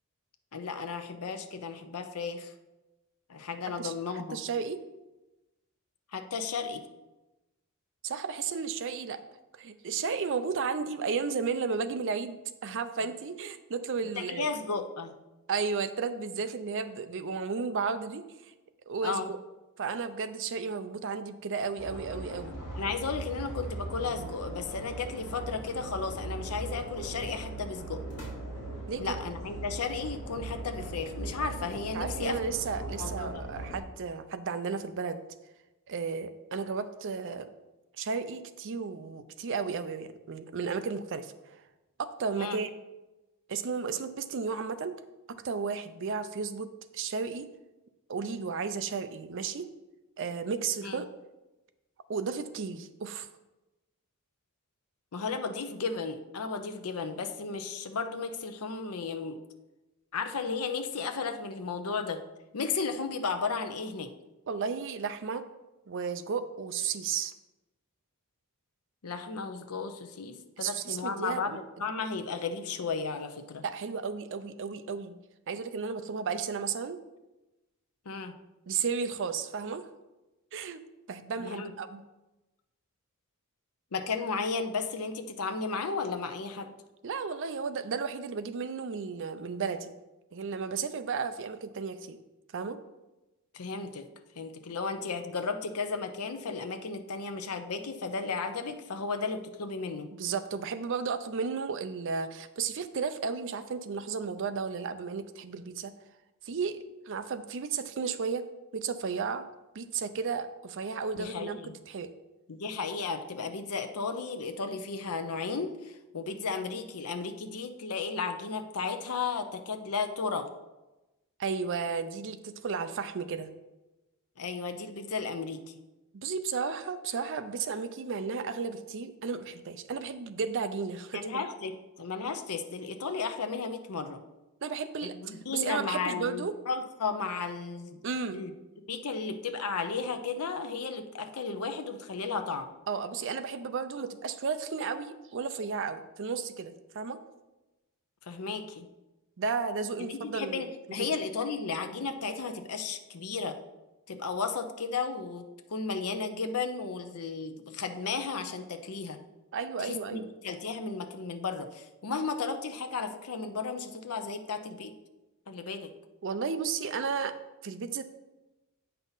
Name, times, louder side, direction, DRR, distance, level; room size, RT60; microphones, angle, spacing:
voice 1, 0.5-2.5 3.3-4.4 6.1-6.8 14.2-15.2 19.0-19.3 22.7-28.0 29.0-32.5 33.0-33.4 42.4-42.6 50.8-51.0 55.1-59.4 60.1-62.2 62.5-64.1 69.0-73.6 78.1-78.3 81.4-81.7 83.9-86.7 93.5-94.1 94.4-100.1 111.2-111.7 112.5-120.5 124.4-125.7 131.1-134.2 135.0-138.0 138.3-138.5 138.9-142.7 148.3-148.9 150.0-153.6 154.1-155.4 155.7-159.2 159.8-164.9 165.5-165.9, left 4 dB, 80° left, 8 dB, 0.7 m, -34 dB
voice 2, 4.3-4.8 8.0-9.2 9.6-14.5 15.5-18.3 18.9-19.4 19.8-22.6 28.9-29.1 31.9-35.2 35.9-37.5 38.0-41.6 42.0-42.7 43.5-45.0 45.3-47.5 48.1-49.7 50.2-51.1 52.1-53.3 64.5-65.4 65.9-67.3 70.6-71.6 73.6-75.1 75.5-77.0 78.7-79.8 80.5-80.8 81.1-82.0 87.0-89.9 90.3-92.2 92.5-92.8 100.1-105.9 106.5-108.4 108.7-109.4 109.7-111.6 111.9-112.1 121.4-123.5 126.1-131.4 134.6-136.5 138.0-138.4 142.9-147.2 149.4-150.7 151.0-151.1 159.5-160.3 166.2-167.4 167.6-168.0, right 5 dB, 55° right, 10 dB, 0.5 m, -33 dB
sound 1, 21.8-33.8, right 2 dB, 55° left, 2.8 m, -39 dB
8.2 x 5.6 x 4.0 m, 1.0 s
head